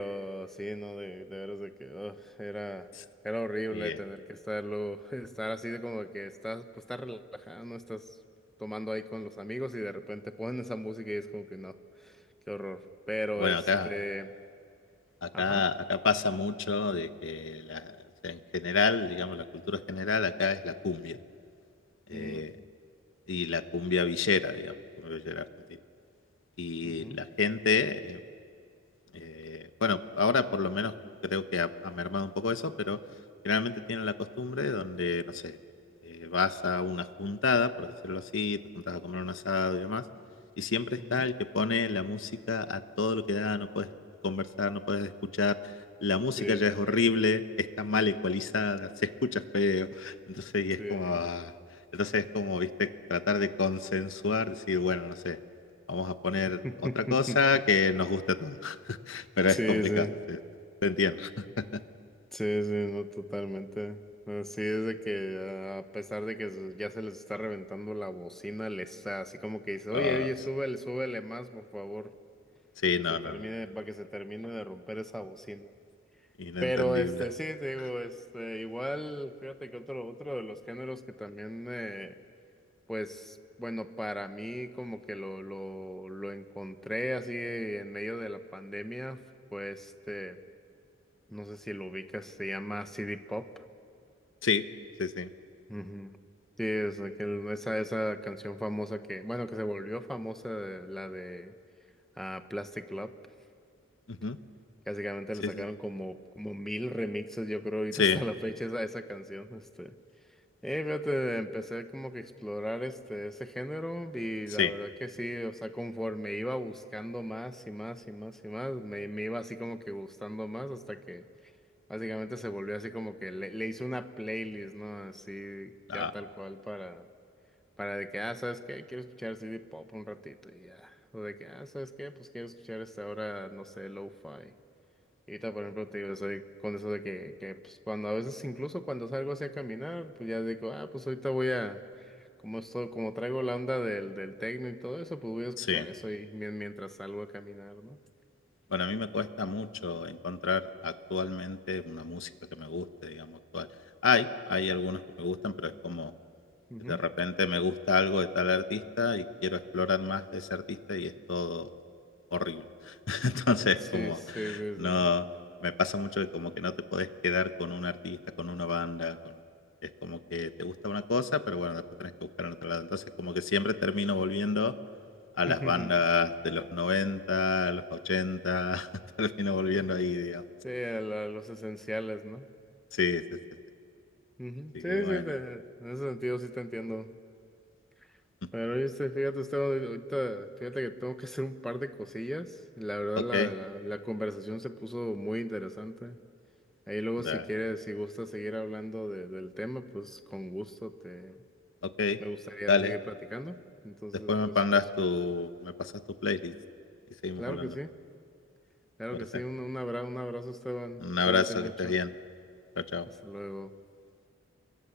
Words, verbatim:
Oh, sí, no, de, de veras de que oh, era, era horrible Y tener que estarlo, estar así de como que estás, pues estás relajado, no estás tomando ahí con los amigos y de repente ponen esa música y es como que no, qué horror. Pero bueno, acá, este, ajá, acá, acá pasa mucho de que la, o sea, en general, digamos, la cultura general acá es la cumbia. mm, eh, y la cumbia villera, digamos, cumbia villera argentina. Y ujú, la gente, eh, bueno, ahora por lo menos creo que ha, ha mermado un poco eso, pero generalmente tienen la costumbre donde, no sé, eh, vas a una juntada, por decirlo así, te juntas a comer un asado y demás, y siempre está el que pone la música a todo lo que da, no puedes conversar, no puedes escuchar, la música ya sí, es horrible, está mal ecualizada, se escucha feo, entonces y es como, sí, ah, entonces es como, viste, tratar de consensuar, decir, bueno, no sé, vamos a poner otra cosa que nos guste a todos, pero es sí, complicado, sí. sí, te entiendo. Sí, sí, no, totalmente. Así es de que ah, a pesar de que se- ya se les está reventando la bocina, les así como que dice, oye, oye, Ah, súbele, súbele más, por favor, sí, para que se no, no, no, termine, para que se termine de romper esa bocina. Pero inentendible. este, sí, te digo, este, igual, fíjate que otro, otro de los géneros que también, eh, pues, bueno, para mí como que lo, lo, lo encontré así en medio de la pandemia, fue este, no sé si lo ubicas, se llama C D Pop. Sí, sí, sí. Ujú. Sí, es aquel- esa, esa canción famosa que, bueno, que se volvió famosa, de- la de ah, Plastic Love. Ujú. Básicamente le Sí, sí. sacaron como, como mil remixes, yo creo, ahorita hasta la Sí. fecha esa, esa canción. Este. Eh, fíjate, empecé como que a explorar este, ese género y la Sí. verdad que sí, o sea, conforme iba buscando más y más y más y más, me, me iba así como que gustando más hasta que básicamente se volvió así como que le, le hice una playlist, ¿no? Así ya tal Ah, cual para, para de que, ah, ¿sabes qué? Quiero escuchar C D pop un ratito y ya. O de que, ah, ¿sabes qué? Pues quiero escuchar esta hora, no sé, lo-fi. Y ahorita, por ejemplo, te digo, soy con eso de que, que, pues, cuando a veces, incluso cuando salgo así a caminar, pues ya digo, ah, pues ahorita voy a, como esto, como traigo la onda del, del techno y todo eso, pues voy a escuchar sí. eso y mien- mientras salgo a caminar, ¿no? Bueno, a mí me cuesta mucho encontrar actualmente una música que me guste, digamos, actual. Hay, hay algunos que me gustan, pero es como de Ujú. repente me gusta algo de tal artista y quiero explorar más de ese artista y es todo horrible. Entonces, Sí, como sí, sí, sí. no, me pasa mucho que como que no te podés quedar con un artista, con una banda, con- es como que te gusta una cosa, pero bueno, después tenés que buscar en otro lado. Entonces, como que siempre termino volviendo a las bandas de los noventa, a los ochenta, termino volviendo ahí, digamos. Sí, a la- los esenciales, ¿no? Sí, sí, sí, sí. Ujú. Así Sí, que sí, bueno. te- en ese sentido sí te entiendo. Pero este, fíjate, Esteban, ahorita, fíjate que tengo que hacer un par de cosillas. La verdad, Ok, la, la, la conversación se puso muy interesante. Ahí luego, si dale. quieres, si gustas seguir hablando de- del tema, pues con gusto te, Ok, me gustaría seguir dale. platicando. Después me Entonces, mandas este, tu, me pasas tu playlist y seguimos claro que hablando. sí, claro que sí. Un, Perfecto. un abrazo, un abrazo, Esteban. Un Cuídate abrazo, que estés mucho. bien. Chao, chao. Hasta luego.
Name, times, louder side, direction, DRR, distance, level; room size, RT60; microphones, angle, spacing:
voice 1, 0.0-2.9 3.2-8.1 8.6-11.8 12.0-12.2 12.5-13.6 13.8-14.3 15.3-15.6 22.1-22.6 26.8-27.2 41.0-41.2 46.4-47.0 50.8-51.2 56.6-57.4 59.5-60.2 62.3-64.0 64.3-72.1 73.1-75.7 76.6-82.1 82.9-89.2 89.5-90.4 91.3-93.5 95.7-96.2 96.6-101.5 102.2-103.1 104.9-110.0 110.6-121.3 121.9-127.1 127.8-134.5 135.3-142.1 142.4-148.0 156.7-157.0 163.9-165.1 175.5-175.9 179.7-179.9 180.6-182.5 184.4-187.1 188.5-196.2 196.9-201.4 202.2-203.0 203.3-204.5 207.4-207.9 209.0-211.9 213.2-213.7, equal, ahead, 8 dB, 1.0 m, -36 dB
voice 2, 13.4-13.9 15.2-18.0 18.2-21.2 22.1-22.6 23.3-25.5 26.6-28.2 29.1-30.9 31.2-33.0 33.4-35.6 36.0-40.0 40.6-43.9 44.2-45.6 46.0-51.5 51.9-55.4 55.9-56.6 57.0-60.4 60.8-61.8 69.9-70.3 72.8-73.5 76.4-77.2 94.4-94.6 95.0-95.3 104.1-104.4 105.4-105.6 108.0-108.2 114.6-114.7 125.9-126.1 145.6-145.9 148.7-153.7 154.0-156.1 156.9-161.7 162.3-165.2 165.6-169.3 169.8-174.7 175.4-178.9 179.2-180.4 182.9-183.4 184.7-185.2 193.2-193.5 197.2-197.4 201.8-202.2 202.7-202.9 204.3-205.9 206.2-206.5 207.2-207.8 209.1-209.4 211.0-212.1 212.8-213.1, left 4 dB, 75° left, 11 dB, 1.0 m, -29 dB
29.5 x 24.0 x 7.3 m, 2.3 s
head